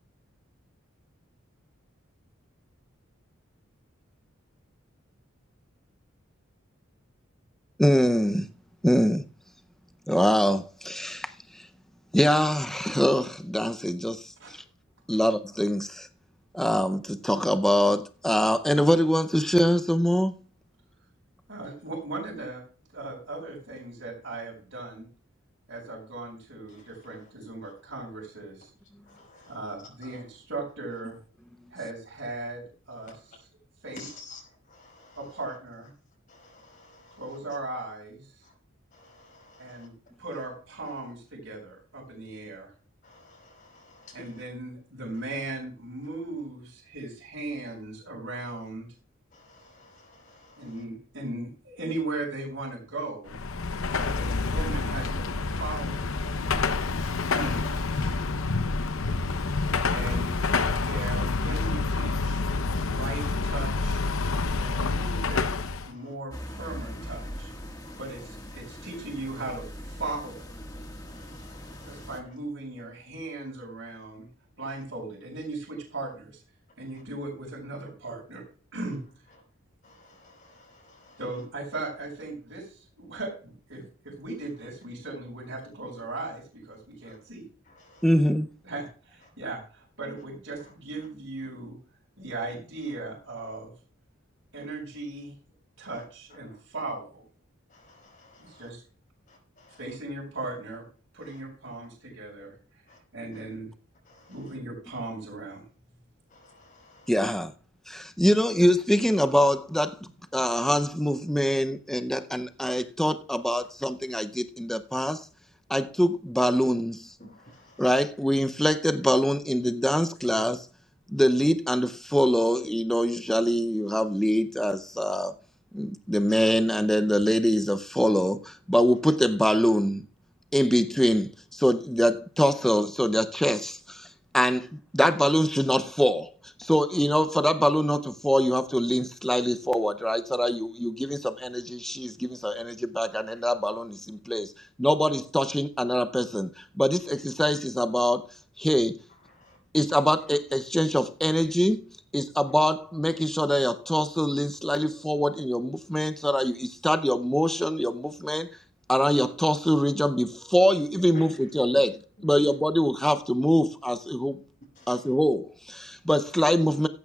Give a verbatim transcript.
Mm, mm. Wow. Yeah, oh, that's it. Just a lot of things um, to talk about. Uh, anybody want to share some more? Uh, w- one of the uh, other things that I have done as I've gone to different Kazuma congresses, uh, the instructor has had us face a partner, close our eyes, and put our palms together up in the air. And then the man moves his hands around in, in anywhere they want to go. And the woman has to follow him. And their intense light touch and more firmer touch. But it's it's teaching you how to follow just by moving your hands around blindfolded. And then you switch partners and you do it with another partner. So I thought, I think this, if, if we did this, we certainly wouldn't have to close our eyes because we can't see. Mm-hmm. Yeah, but it would just give you the idea of energy, touch, and follow. It's just facing your partner, putting your palms together, and then moving your palms around. Yeah. You know, you're speaking about that uh, hands movement and that, and I thought about something I did in the past. I took balloons, right? We inflated balloon in the dance class. The lead and the follow, you know, usually you have lead as uh, the man and then the lady is a follow, but we put a balloon in between so their torso, so their chest, and that balloon should not fall. So, you know, for that balloon not to fall, you have to lean slightly forward, right? So that you, you're giving some energy, she's giving some energy back, and then that balloon is in place. Nobody's touching another person. But this exercise is about, hey, it's about e- exchange of energy. It's about making sure that your torso leans slightly forward in your movement so that you start your motion, your movement around your torso region before you even move with your leg. But your body will have to move as a whole. As a whole. But slight movement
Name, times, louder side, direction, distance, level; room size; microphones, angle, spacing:
voice 1, 7.8-8.5 8.8-9.2 10.1-11.6 12.1-14.6 15.1-16.1 16.5-20.3 88.0-88.5 107.1-107.5 107.9-109.9 110.3-115.3 115.7-117.1 117.8-120.7 121.1-125.3 125.7-130.0 130.5-134.1 134.3-136.3 136.6-144.5 144.8-148.2 148.6-149.0 149.7-151.8 152.1-158.5 158.9-164.4 164.9-166.9, equal, ahead, 0.6 m, -24 dB
voice 2, 21.5-22.6 22.9-25.1 25.7-28.7 29.5-31.2 31.7-32.6 32.9-33.5 33.8-34.1 35.2-35.9 37.2-38.3 39.6-39.9 40.2-42.7 44.1-48.9 50.6-53.4 53.9-55.2 55.5-58.1 59.9-60.4 60.7-62.4 62.8-64.0 64.5-65.4 65.9-67.5 68.0-70.5 71.9-74.3 74.6-76.4 76.8-78.4 78.7-79.0 81.2-87.5 88.6-91.8 92.2-93.7 94.5-95.3 95.8-97.2 98.4-98.8 99.8-100.8 101.1-102.6 103.1-103.7 104.3-105.6, right 2 dB, 65° right, 5.3 m, -38 dB
voice 3, 29.1-29.6 30.0-30.2 33.0-33.1 33.9-34.4 34.7-35.2 36.3-37.2 38.4-38.5 38.9-39.9 43.0-44.4 49.3-50.8 55.5-55.6 65.8-66.1 67.8-68.0 71.1-72.1 79.8-81.2 87.1-87.2 87.7-88.1 97.7-98.7 99.3-99.8 102.9-103.0 104.1-104.4 106.3-107.1 117.2-117.9 126.1-126.2 149.4-149.6 161.1-161.2 161.7-161.8 164.8-164.9, left 2 dB, 40° left, 5.2 m, -53 dB
Car passing by / Traffic noise roadway noise / Engine, 53.3-65.9, left 3 dB, 80° left, 0.8 m, -28 dB
sound 1, 66.3-72.2, equal, 20° left, 1.7 m, -41 dB
15.5 x 14.0 x 2.4 m
head